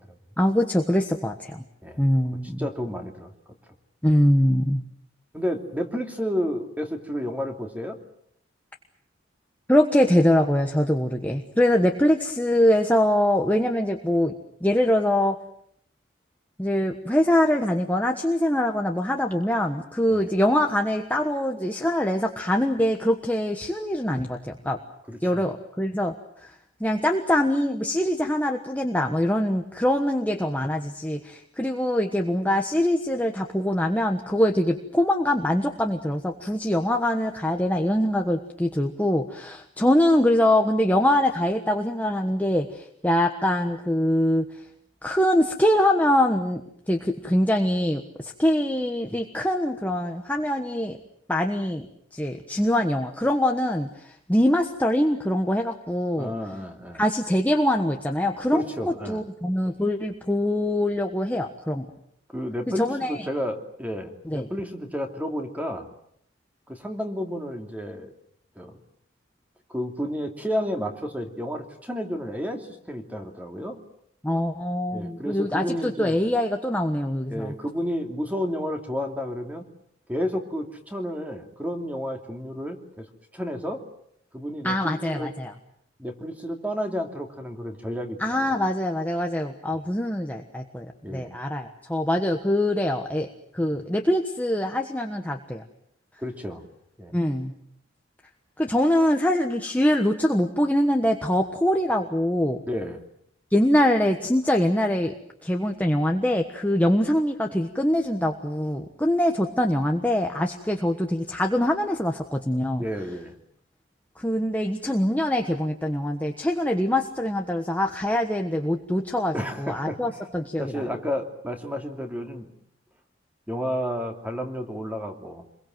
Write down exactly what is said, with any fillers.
아 그쵸. 그랬을 것 같아요. 예. 그거 음. 진짜 도움 많이 될 것 같더라고요. 음. 근데 넷플릭스에서 주로 영화를 보세요? 그렇게 되더라고요. 저도 모르게. 그래서 넷플릭스에서, 왜냐면 이제 뭐, 예를 들어서, 이제 회사를 다니거나 취미생활 하거나 뭐 하다 보면, 그 이제 영화관에 따로 이제 시간을 내서 가는 게 그렇게 쉬운 일은 아닌 것 같아요. 그러니까, 그렇죠. 여러, 그래서 그냥 짬짬이 뭐 시리즈 하나를 뿌갠다. 뭐 이런, 그러는 게 더 많아지지. 그리고 이게 뭔가 시리즈를 다 보고 나면 그거에 되게 포만감, 만족감이 들어서 굳이 영화관을 가야 되나 이런 생각이 들고, 저는 그래서 근데 영화관에 가야겠다고 생각을 하는 게 약간 그 큰 스케일 화면 되게 그- 굉장히 스케일이 큰 그런 화면이 많이 이제 중요한 영화 그런 거는 리마스터링 그런 거 아, 해갖고 아, 아. 다시 재개봉하는 거 있잖아요. 그런 그렇죠. 예. 것도 저는 볼, 보려고 해요. 그런 거. 그 그 넷플릭스도 저번에 제가 예 네. 넷플릭스도 제가 들어보니까 그 상당 부분을 이제 저, 그 분의 취향에 맞춰서 이렇게 영화를 추천해주는 에이아이 시스템이 있다 그러더라고요. 예, 어, 그래서 그리고 그분이 아직도 또 이제 에이아이가 또 나오네요, 예, 여기서. 그분이 무서운 영화를 좋아한다 그러면 계속 그 추천을 그런 영화의 종류를 계속 추천해서 그분이 아, 맞아요, 넷플릭스를 맞아요. 넷플릭스를 떠나지 않도록 하는 그런 전략이 아, 있더라고요. 맞아요, 맞아요, 맞아요. 아, 무슨 소리인지 알, 알 거예요. 네, 예, 알아요. 저, 맞아요. 그래요. 에, 그, 넷플릭스 하시면은 다 그래요. 그렇죠. 예. 음. 그, 저는 사실 이 기회를 놓쳐도 못 보긴 했는데, 더 폴이라고 네. 옛날에, 진짜 옛날에 개봉했던 영화인데, 그 영상미가 되게 끝내준다고, 끝내줬던 영화인데, 아쉽게 저도 되게 작은 화면에서 봤었거든요. 예, 예. 근데 이천육 년에 개봉했던 영화인데 최근에 리마스터링 한다고 해서 아 가야 되는데 못 놓쳐가지고 아쉬웠었던 기억이 사실 나요. 아까 말씀하신 대로 요즘 영화 관람료도 올라가고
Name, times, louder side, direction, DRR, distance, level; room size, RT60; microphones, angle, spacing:
voice 1, 0.4-1.6 2.0-2.6 4.0-4.8 9.7-14.3 14.6-15.4 16.6-24.8 25.2-26.1 26.4-44.4 45.0-46.6 46.9-51.0 51.3-51.8 52.1-56.3 56.9-61.9 62.8-63.2 64.3-64.5 74.2-77.5 84.6-85.5 88.2-93.3 93.5-95.6 97.1-97.5 98.6-102.6 103.5-105.1 105.4-112.8 114.2-120.8, left 1 dB, 10° left, 3 dB, 1.3 m, -23 dB
voice 2, 2.6-3.3 5.3-8.0 20.1-20.3 25.1-25.4 56.2-57.0 58.5-59.2 62.3-65.9 66.7-68.1 68.6-68.8 69.7-73.8 74.9-76.2 77.3-79.7 80.1-83.1 83.3-83.8 84.3-85.3 86.0-88.6 89.7-89.9 91.0-91.3 96.2-96.6 97.0-97.2 102.7-103.0 112.8-113.3 119.3-120.3 120.6-122.5 123.5-125.5, equal, 10° right, 4 dB, 2.8 m, -31 dB
27.5 x 22.5 x 7.8 m, 0.70 s
head